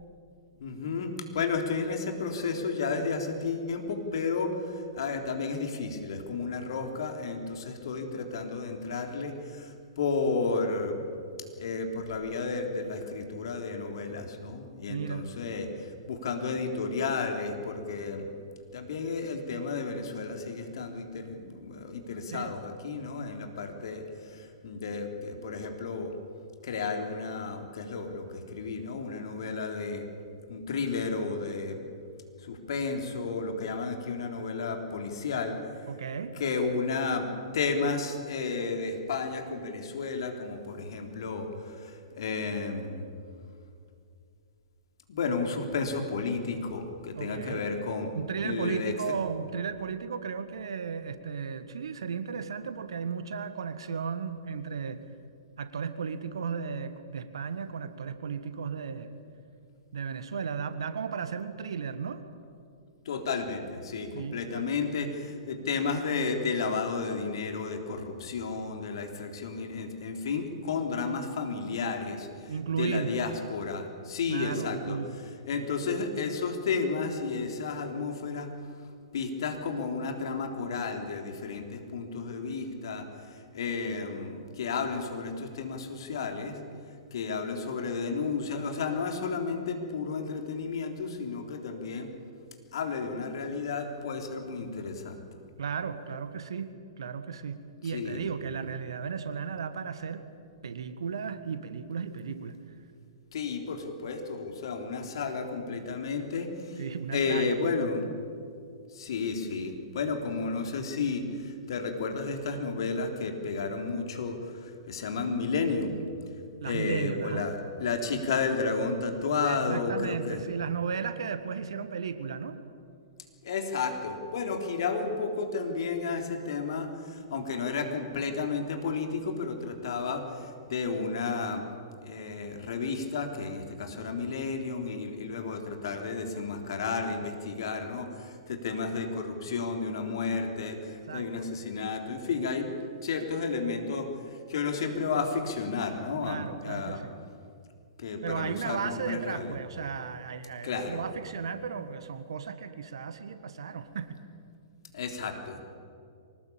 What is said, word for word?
Ujú. Bueno, estoy en ese proceso ya desde hace tiempo, pero a ver, también es difícil, es como una rosca, entonces estoy tratando de entrarle por, eh, por la vía de, de la escritura de novelas, ¿no? Y Mira, entonces buscando editoriales, porque también el tema de Venezuela sigue estando inter- sí, interesado aquí, ¿no? En la parte de, de, por ejemplo, crear una, que es lo, lo que escribí, ¿no? Una novela de un thriller o de suspenso, lo que llaman aquí una novela policial, ok, que una temas eh, de España con Venezuela, como por ejemplo, eh, bueno, un suspenso político que ok. tenga que ver Un con thriller el ex. político, un thriller político creo que este, sí, sería interesante porque hay mucha conexión entre actores políticos de, de España con actores políticos de, de Venezuela. Da, da como para hacer un thriller, ¿no? Totalmente, sí, Sí, completamente. Eh, Temas de, de lavado de dinero, de corrupción, de la extracción, en, en fin, con dramas familiares de la incluido. diáspora. Sí, Claro, exacto. incluido. Entonces, esos temas y esas atmósferas vistas como una trama coral de diferentes puntos de vista eh, que hablan sobre estos temas sociales, que hablan sobre denuncias, o sea, no es solamente puro entretenimiento, sino que también habla de una realidad, puede ser muy interesante. Claro, claro que sí, claro que sí. Y te digo que la Sí, realidad venezolana da para hacer películas y películas y películas. sí, por supuesto, o sea, una saga Sí, completamente. una Eh, saga. bueno, sí, sí, bueno, como no sé si te recuerdas de estas novelas que pegaron mucho, que se llaman Millennium, Las Millennium, eh, o ajá. la, la chica del dragón tatuado, creo Exactamente, sí, las que. novelas que después hicieron película, ¿no? Exacto. Bueno, giraba un poco también a ese tema, aunque no era completamente político, pero trataba de una eh, revista, que en este caso era Millennium, y, y luego de tratar de desenmascarar, de investigar, ¿no? De temas de corrupción, de una muerte, de un Exacto, asesinato, en fin, hay ciertos elementos que uno siempre va a ficcionar, ¿no? claro, A- claro que sí. a- que Pero para hay no una usar base nombres detrás, pues, o reales. sea, hay- hay- uno lo va a Claro, ficcionar, pero pues, son cosas que quizás sí pasaron. exacto.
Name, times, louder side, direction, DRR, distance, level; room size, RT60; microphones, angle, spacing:
voice 1, 0.6-11.0 11.6-18.3 18.7-26.1 26.6-30.1 30.5-31.9 32.4-35.6 36.4-37.3 37.5-43.0 45.1-48.2 48.4-48.9 63.1-72.5 72.8-75.0 75.5-78.5 79.1-86.6 87.1-92.1 92.7-95.2 97.8-98.2 103.3-106.8 107.1-108.0 108.9-116.0 116.6-120.4 123.4-131.6 132.0-142.7 143.0-147.0 148.0-149.5 150.6-151.0 154.9-155.6, left 4 dB, 60° left, 4 dB, 3.5 m, -32 dB
voice 2, 14.9-15.2 22.3-22.6 35.9-36.3 47.1-47.7 48.1-55.0 55.6-59.1 59.9-62.2 64.1-64.7 72.5-73.2 74.3-75.2 75.5-75.7 95.6-100.2 100.6-102.6 106.8-107.6 116.6-117.5 119.4-122.6 141.1-141.5 146.2-147.2 148.2-154.2, right 6 dB, 65° right, 11 dB, 1.7 m, -35 dB
23.5 x 19.5 x 8.6 m, 2.4 s
figure-of-eight pair, 110°, 3 cm